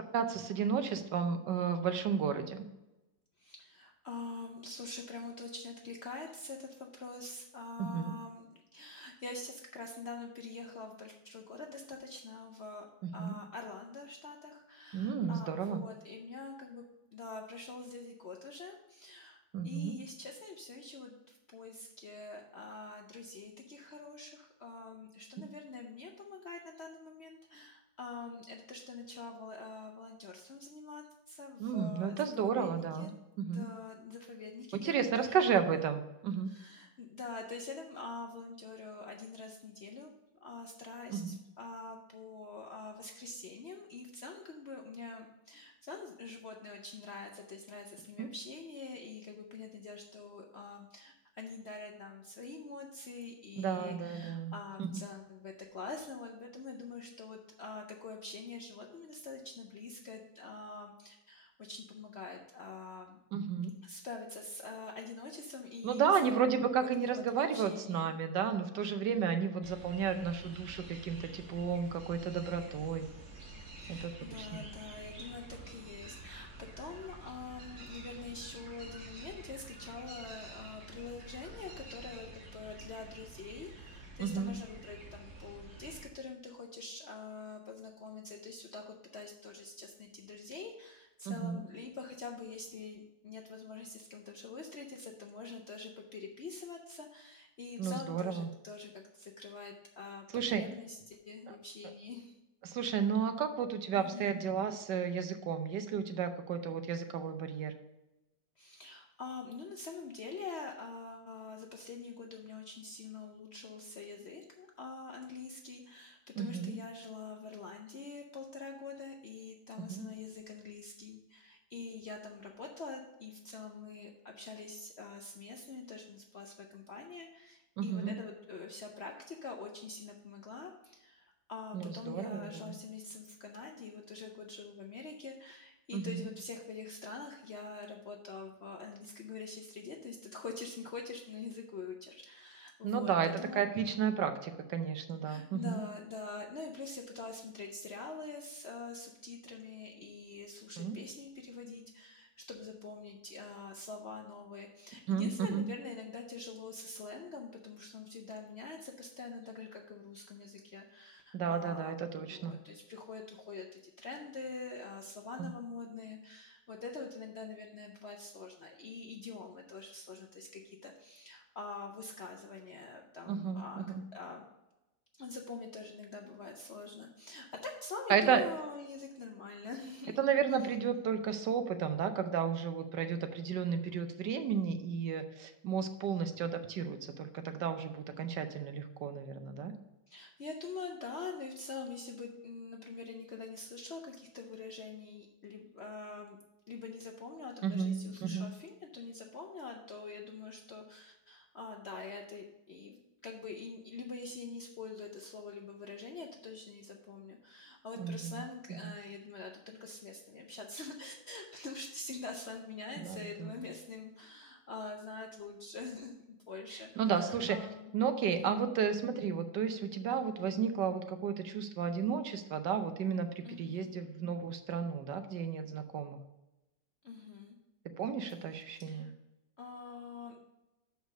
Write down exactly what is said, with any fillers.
справляться с одиночеством, э, в большом городе? Ам, слушай, прям вот очень откликается этот вопрос. Мгм. Ам, я сейчас как раз недавно переехала в большой город достаточно, в, Мгм. а, Орландо в Штатах. М, А, здорово. вот, и у меня как бы, да, прошел здесь год уже. И, Мгм. если честно, я всё еще вот в поиске, а, друзей таких хороших. Ам, что, наверное, мне помогает на данный момент, ам, это то, что я начала воло а, волонтёрством заниматься М, ну в это здорово, заповеднике. да. Мгм. Да, заповеднике Интересно, каком-то. расскажи об этом. Мгм. Да, то есть я там, а, волонтёрю один раз в неделю, а, Мгм. стараюсь, а, по, а, воскресеньям. И в целом, как бы, мне в целом з животные очень нравятся, то есть нравится с ними Мгм. общение. И, как бы, понятное дело, что, а, они дарят нам свои эмоции, Да, и, да, да. а, в целом, как бы, это классно. Вот поэтому я думаю, что вот, а, такое общение с животными достаточно близкое, а, очень помогает, а, Мгм. справиться с, а, одиночеством Ну и да, они с вроде бы как и не нехваткой разговаривают с общения. нами, да, но в то же время они вот заполняют нашу душу каким-то теплом, какой-то добротой. Это точно. Да, да, я думаю, так и есть. Потом, ам, наверное, еще один момент. Я скачала, а, приложение, которое как бы для друзей. То есть там Мгм. можно выбрать там пул людей, с которыми ты хочешь, а, познакомиться. И то есть вот так вот пытаюсь тоже сейчас найти друзей в Мгм. целом. Либо хотя бы, если нет возможности с кем-то вживую встретиться, то можно тоже попереписываться. И в Ну целом тоже здорово. это тоже как-то закрывает, а, Слушай потребности в общении. Слушай, ну а как вот у тебя Мгм. обстоят дела с языком? Есть ли у тебя какой-то вот языковой барьер? А, ну, на самом деле, а, за последние годы у меня очень сильно улучшился язык, а, английский, потому что Мгм. я жила в Ирландии полтора года, и там Мгм. основной язык английский. И я там работала, и в целом мы общались, а, с местными, тоже у нас была своя компания. И вот Мгм. эта вот, э, вся практика очень сильно помогла. А Ну потом здорово, я жила да. семь месяцев в Канаде, и вот уже год живу в Америке. И то есть Мгм. вот всех в этих странах я работала в английскоговорящей среде, то есть тут хочешь не хочешь, но язык выучишь. Ну Вот, да, это такая поэтому отличная практика, конечно, да. Мгм. Да, да. Ну и плюс я пыталась смотреть сериалы с, а, субтитрами и слушать М. песни, переводить, чтобы запомнить, а, слова новые. Мгм. Единственное, Мгм. наверное, иногда тяжело со сленгом, потому что он всегда меняется постоянно, так же, как и в русском языке. Да-да-да, А, это точно. вот, то есть приходят, уходят эти тренды, а, слова М. новомодные. Вот это вот иногда, наверное, бывает сложно. И идиомы тоже сложно, то есть какие-то, а, высказывания там, Мгм. а, как, Мгм. а, запомнить тоже иногда бывает сложно. А так, в целом, А я это думаю, язык нормально. это, наверно, придет только с опытом, да, когда уже вот пройдет определенный период времени и мозг полностью адаптируется. Только тогда уже будет окончательно легко, наверно, да? Я думаю, да. Ну и в целом, если бы, м, например, я никогда не слышала каких-то выражений, либ ам, либо не запомнила, там даже Мгм. если услышала Мгм. в фильме, то не запомнила, то я думаю, что, а, да, это и как бы и н либо если я не использую это слово либо выражение, то точно не запомню. А вот про Мгм. сленг, Мгм. а, я думаю, надо только с местными общаться, потому что всегда сленг меняется. Да, Я да. думаю, местные, а, знают лучше, больше. Ну да, слушай, Ам, ну окей, а мгм. вот, э, смотри, вот, то есть у тебя вот возникло вот какое-то чувство одиночества, да, вот именно при Мгм. переезде в новую страну, да, где нет знакомых? Мгм. Ты помнишь это ощущение? А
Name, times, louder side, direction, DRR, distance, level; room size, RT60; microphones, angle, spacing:
voice 1, 0.1-2.6 7.8-8.1 13.0-13.3 14.9-15.8 19.5-19.9 31.6-33.1 33.4-33.7 34.8-36.5 41.1-41.4 48.2-48.3 53.6-54.5 54.8-55.0 63.3-63.7 65.8-73.1 73.9-74.1 74.4-74.6 84.2-84.5 91.3-91.6 97.8-98.5 100.3-100.6 102.6-107.7 116.4-116.7 119.8-120.0 127.8-128.1 131.7-132.8 135.9-136.3 142.8-143.3 143.6-145.8 150.8-150.9 155.1-155.7 161.3-162.5 165.4-165.5 173.3-174.0 178.1-178.5 180.2-189.7 197.6-198.4 208.0-208.4 213.0-213.6 217.0-217.6 217.9-226.2 228.0-229.1, right 7 dB, 75° right, 8 dB, 1.4 m, -33 dB
voice 2, 3.4-12.9 13.1-16.9 17.1-19.4 19.6-33.1 33.5-35.8 36.5-40.1 40.4-63.2 63.8-66.4 67.0-67.1 67.3-68.1 73.8-102.3 103.9-104.4 108.6-143.6 145.2-173.8 174.1-174.5 175.2-180.2 190.1-196.4 196.7-217.9 218.3-218.6 223.4-223.9 227.0-227.6 228.7-229.1 229.6-230.4, left 4 dB, 60° left, 2 dB, 0.6 m, -45 dB
sound 1, 69.6-86.1, right 2 dB, 40° right, 1.5 m, -50 dB
6.4 x 5.1 x 6.3 m, 0.96 s
omnidirectional pair, 1.9 m